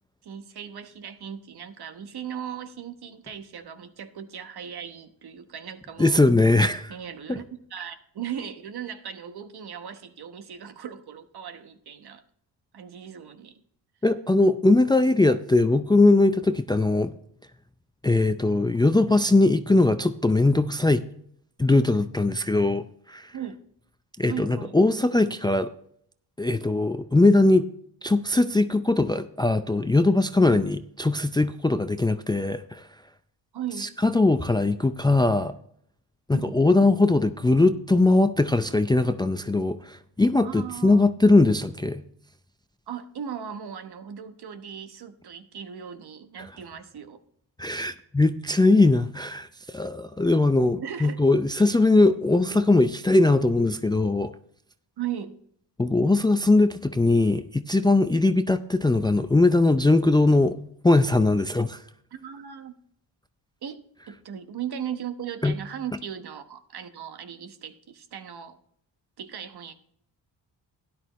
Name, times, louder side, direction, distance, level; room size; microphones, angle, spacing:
voice 1, 0.2-6.2 6.9-7.4 7.7-12.2 12.7-13.6 23.3-23.6 24.3-24.8 33.5-33.9 36.3-36.8 40.4-41.0 42.9-47.2 50.8-51.2 55.0-55.4 62.1-62.7 63.6-68.6 69.2-69.7, right 8 dB, 60° right, 1.1 m, -37 dB
voice 2, 6.0-6.9 7.3-7.4 14.0-17.1 18.0-21.0 21.6-23.3 24.2-25.7 26.4-27.7 28.0-32.8 33.8-35.5 36.3-42.0 46.4-46.5 47.6-49.5 49.7-54.3 55.8-60.6 60.8-61.8 65.4-65.6, left 2 dB, 10° left, 0.4 m, -20 dB
12.5 x 10.5 x 3.1 m
cardioid pair, 70°, 44 cm